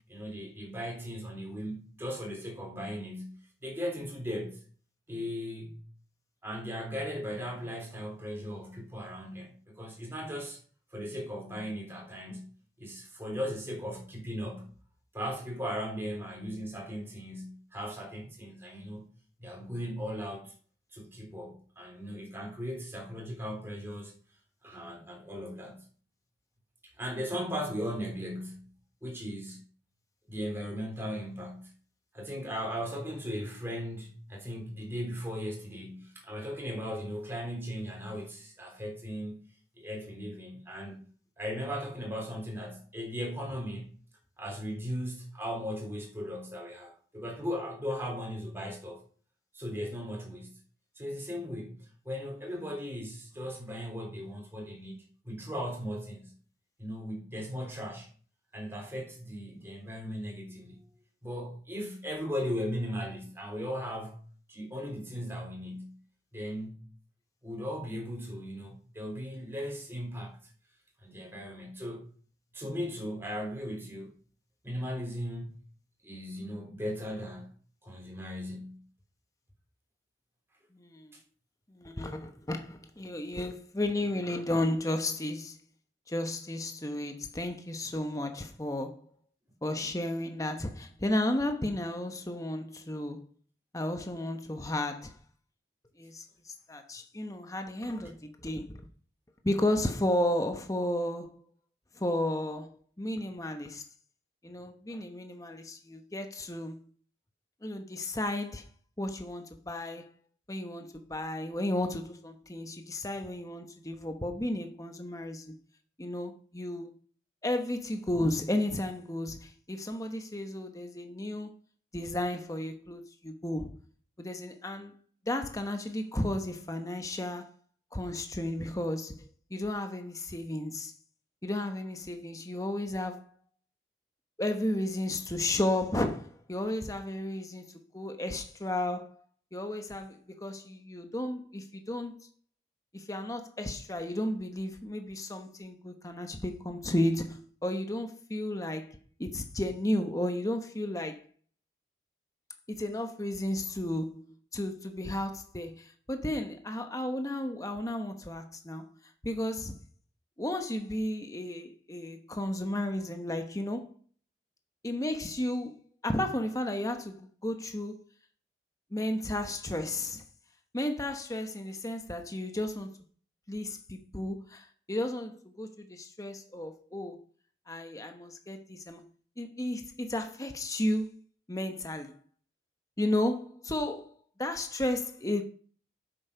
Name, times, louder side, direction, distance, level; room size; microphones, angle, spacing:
voice 1, 0.1-3.4 3.6-4.6 5.1-5.9 6.4-10.6 10.9-12.5 12.8-14.7 15.1-19.1 19.4-20.5 20.9-24.1 24.6-25.8 27.0-28.7 29.0-29.6 30.3-31.7 32.1-39.4 39.8-41.0 41.4-43.9 44.4-49.0 49.5-50.6 51.0-56.3 56.8-58.1 58.5-60.8 61.2-64.2 64.5-66.0 66.3-66.8 67.4-70.4 71.0-72.1 72.5-74.1 74.6-75.6 76.0-77.5 77.8-78.8, equal, 15° right, 3.7 m, -37 dB
voice 2, 80.7-81.1 81.7-85.6 86.1-89.0 89.6-93.3 93.7-95.2 96.0-98.9 99.4-101.4 102.0-103.8 104.4-106.8 107.6-108.7 109.0-110.1 110.5-115.5 116.0-116.9 117.4-121.5 121.9-123.7 124.2-124.9 125.3-127.5 127.9-130.9 131.4-133.3 134.4-137.7 137.9-139.1 139.5-142.3 142.9-151.2 152.7-158.8 159.2-159.8 160.4-164.0 164.8-168.0 168.9-170.2 170.7-172.9 173.5-177.2 177.7-179.0 179.4-181.1 181.5-182.2 183.0-185.4, left 1 dB, 20° left, 1.0 m, -33 dB
8.7 x 7.8 x 5.7 m
head